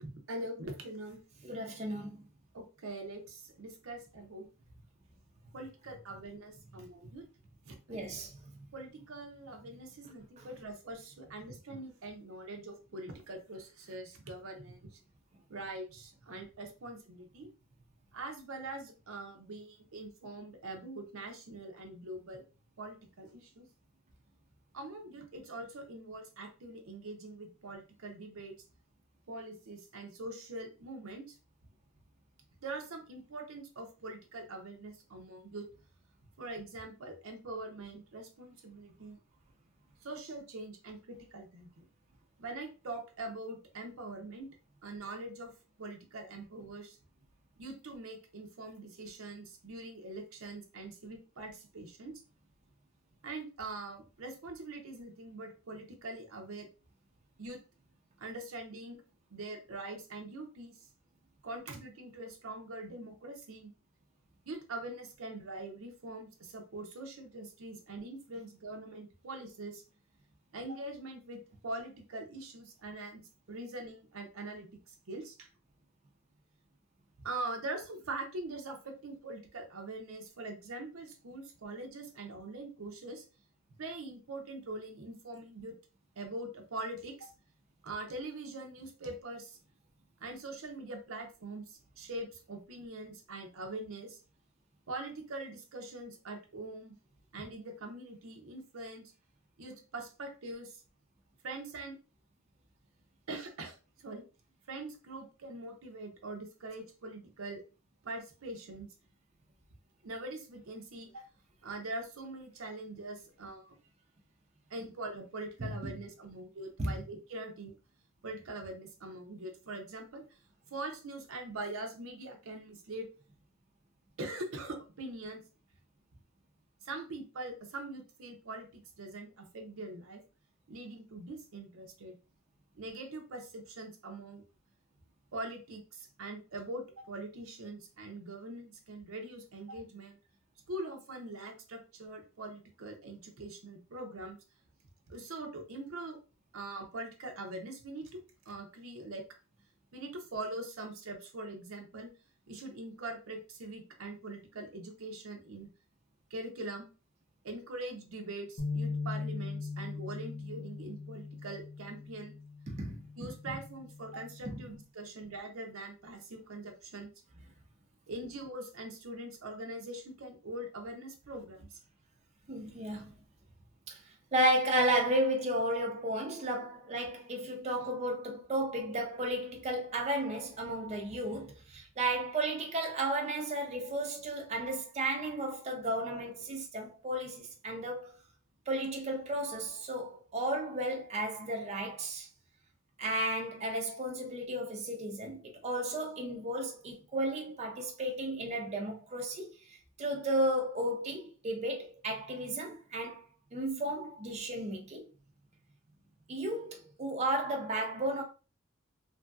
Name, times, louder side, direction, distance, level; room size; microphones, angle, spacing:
voice 1, 0.0-1.2 2.5-4.5 5.5-7.2 7.6-8.0 8.7-14.9 15.5-17.5 18.1-22.4 22.8-23.6 24.7-28.6 29.3-31.3 32.6-35.7 36.4-39.2 40.0-41.9 42.4-44.5 44.8-45.5 45.8-47.0 47.6-52.2 53.2-56.7 57.4-57.6 58.2-59.0 59.3-60.7 61.4-63.7 64.5-69.8 70.5-73.2 73.5-75.5 77.2-83.2 83.8-85.7 86.2-87.3 87.8-89.6 90.2-94.2 94.9-96.9 97.3-99.1 99.6-100.8 101.4-102.0 103.3-103.8 104.0-104.2 104.7-107.6 108.0-108.9 110.0-111.2 111.6-113.8 114.7-117.7 118.2-120.3 120.7-123.1 124.2-125.4 126.8-130.2 130.7-132.2 132.8-134.4 135.3-140.2 140.7-144.4 145.1-146.2 146.5-148.2 148.5-149.2 149.9-152.1 152.5-155.7 156.3-156.9 157.4-162.3 163.2-167.1 168.1-171.8, right 2 dB, 90° right, 0.7 m, -43 dB
voice 2, 1.4-2.2 7.9-8.3 10.4-10.5 115.6-115.9 116.8-116.9 162.7-163.3 164.5-164.6 172.5-173.1 173.9-174.0 174.3-188.1 188.7-192.3 193.0-199.5 200.0-203.3 203.5-205.0 206.3-208.2, right 1 dB, 30° right, 0.5 m, -33 dB
sound 1, 158.6-164.8, left 4 dB, 80° left, 0.7 m, -40 dB
3.0 x 2.6 x 2.3 m
head